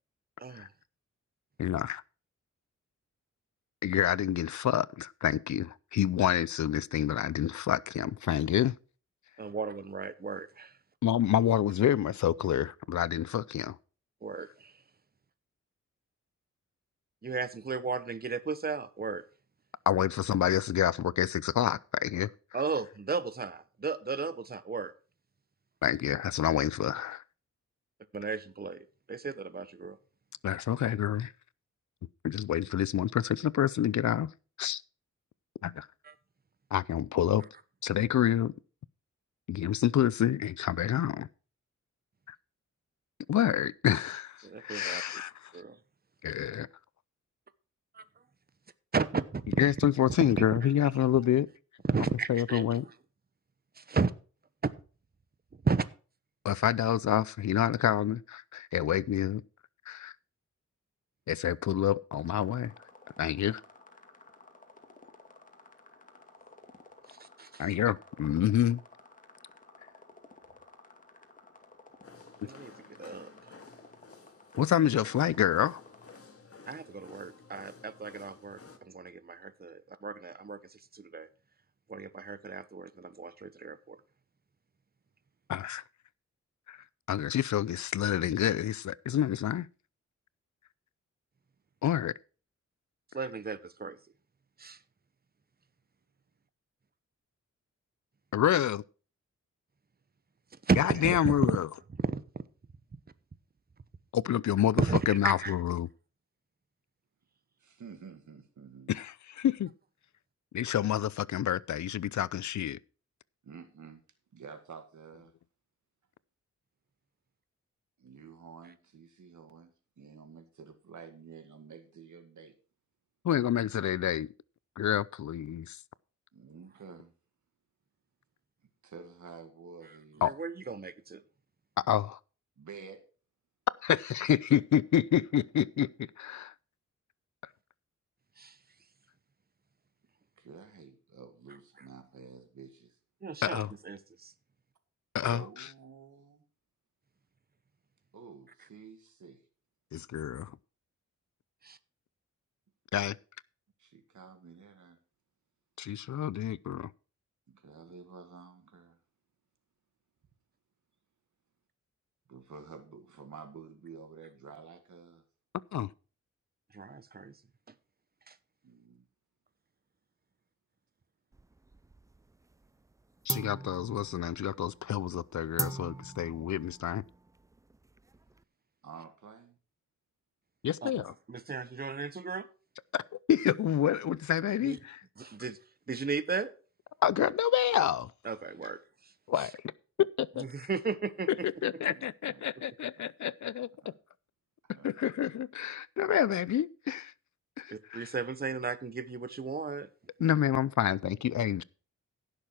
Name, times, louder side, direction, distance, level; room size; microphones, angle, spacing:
voice 1, 1.6-2.0 3.8-5.7 5.9-8.7 11.0-13.8 19.9-22.3 25.8-27.2 30.4-31.3 32.2-34.3 34.6-34.8 35.6-35.9 36.7-37.4 37.8-38.5 39.5-41.3 42.3-42.4 43.3-45.5 46.2-46.7 49.6-51.5 52.3-52.9 56.4-59.4 59.9-60.1 61.3-62.7 63.2-63.6 67.6-68.8 74.6-75.7 85.5-85.8 86.7-86.8 87.1-89.7 91.8-92.1 98.3-98.8 100.8-101.7 104.1-105.9 108.9-109.7 110.5-112.8 123.2-124.3 124.8-125.8 130.2-130.3 131.9-132.2 133.8-136.5 143.4-143.7 145.1-145.4 149.9-150.5 152.9-153.2 155.8-156.9 165.7-165.9 173.3-177.0 180.6-181.1 182.9-183.0 183.3-185.0 187.0-188.1 189.3-189.5 190.0-190.4 191.3-193.7 194.8-197.1 197.6-198.1 200.2-201.6, left 11 dB, 70° left, 0.5 m, -28 dB
voice 2, 9.4-10.7 14.2-14.7 17.2-19.2 22.5-24.9 28.1-30.0 36.0-36.1 44.4-45.2 45.5-45.8 47.9-48.0 48.9-49.4 50.2-50.3 51.9-52.7 53.8-54.1 54.6-54.7 55.6-55.8 67.1-67.6 72.4-72.7 73.0-73.5 76.7-80.6 80.9-81.3 81.9-84.0 93.1-94.0 94.6-94.8 100.6-101.4 102.0-102.2 104.8-105.6 130.2-131.2 138.4-138.5 143.2-144.3 166.7-167.3 168.3-168.4 180.8-181.0 181.3-182.5 184.6-184.8 185.2-185.6 185.9-186.5 188.2-188.8 190.5-191.3 197.7-199.9, right 4 dB, 30° right, 1.0 m, -34 dB
sound 1, 62.1-76.2, left 2 dB, 25° left, 2.3 m, -56 dB
sound 2, 72.0-78.8, left 4 dB, 50° left, 2.0 m, -53 dB
voice 3, 107.6-108.9 113.4-114.0 114.3-115.3 118.0-122.5 123.4-123.5 126.3-127.1 128.8-130.2 132.6-133.0 140.4-143.0 145.2-146.4 148.1-149.4 153.0-153.1 153.8-155.0 157.5-159.0 162.3-165.2 168.6-169.1 178.8-179.6 191.4-191.5 191.9-192.4 193.0-193.1 193.8-194.0 194.7-194.9, right 6 dB, 75° right, 2.0 m, -50 dB
sound 3, 171.3-172.2 172.5-172.9 173.3-178.4, right 2 dB, 10° right, 0.4 m, -40 dB
16.0 x 6.7 x 4.5 m
cardioid pair, 70°, 30 cm